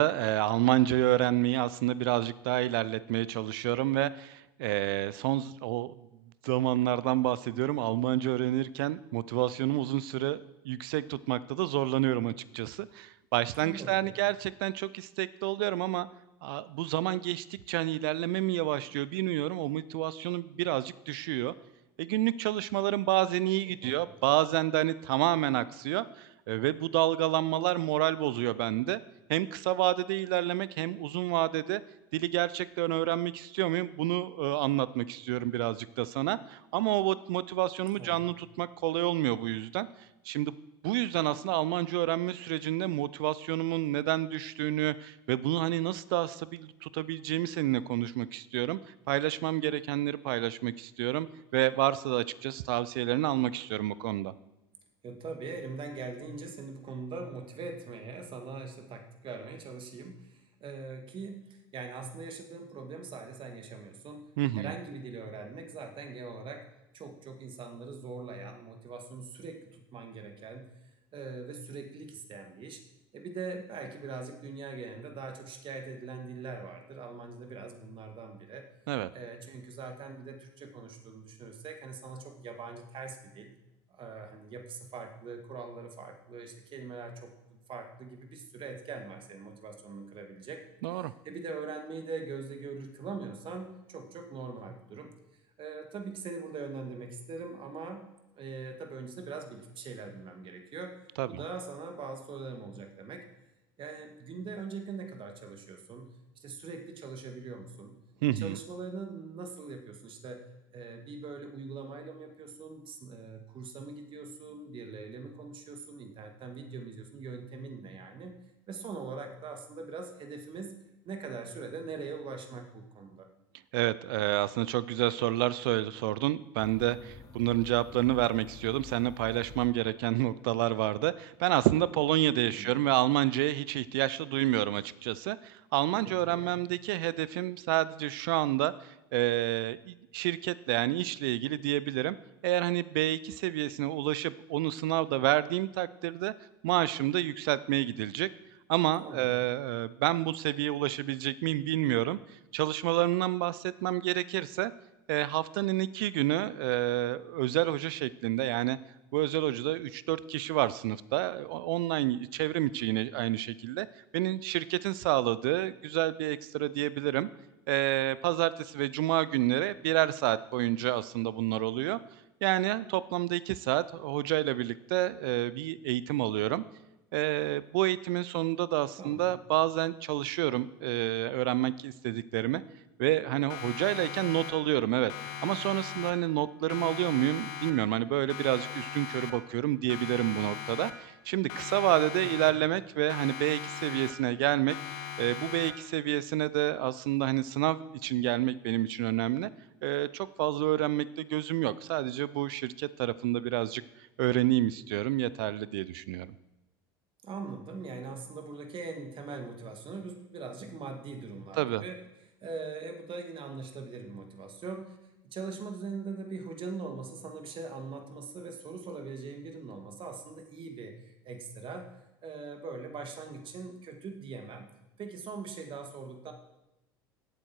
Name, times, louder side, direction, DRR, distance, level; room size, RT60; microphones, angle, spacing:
voice 1, 0.0-5.9 6.4-16.1 16.4-21.5 22.0-29.0 29.3-31.8 32.1-39.9 40.3-40.5 40.8-48.8 49.1-51.3 51.5-54.3 64.4-64.7 78.9-79.1 90.8-91.1 101.2-101.4 108.2-108.6 123.7-138.7 139.1-142.2 142.4-146.3 146.6-148.3 148.7-152.2 152.5-154.7 155.1-158.8 159.1-163.9 164.1-167.3 167.7-172.0 172.4-176.6 177.1-182.6 183.0-194.8 195.2-199.5 199.8-203.8 204.2-206.3 211.6-211.8, right 16 dB, 70° right, 19 dB, 0.5 m, -29 dB
voice 2, 13.6-14.2 23.7-24.2 38.0-38.4 55.0-61.4 61.7-64.3 64.5-66.7 66.9-70.7 71.1-72.8 73.1-78.6 79.1-83.5 83.9-90.6 90.9-95.1 95.6-98.1 98.3-101.0 101.3-103.2 103.8-106.1 106.4-108.0 108.4-110.5 110.7-118.4 118.7-120.8 121.1-123.3 132.5-132.9 136.0-136.6 149.0-149.5 179.0-179.4 192.2-192.6 207.2-212.0 212.4-215.0 215.2-221.9 222.2-224.7 225.0-226.2, right 4 dB, 40° right, 5 dB, 2.1 m, -42 dB
sound 1, 126.6-130.3, left 7 dB, 30° left, 1.3 m, -49 dB
Siren, 183.5-184.8 185.1-186.4 186.7-188.0 188.3-189.6 189.9-191.2 191.5-192.8 193.1-194.4 194.7-196.0, left 8 dB, 65° left, 1.2 m, -40 dB
16.5 x 8.2 x 4.5 m, 0.96 s
hypercardioid pair, 70°, 13 cm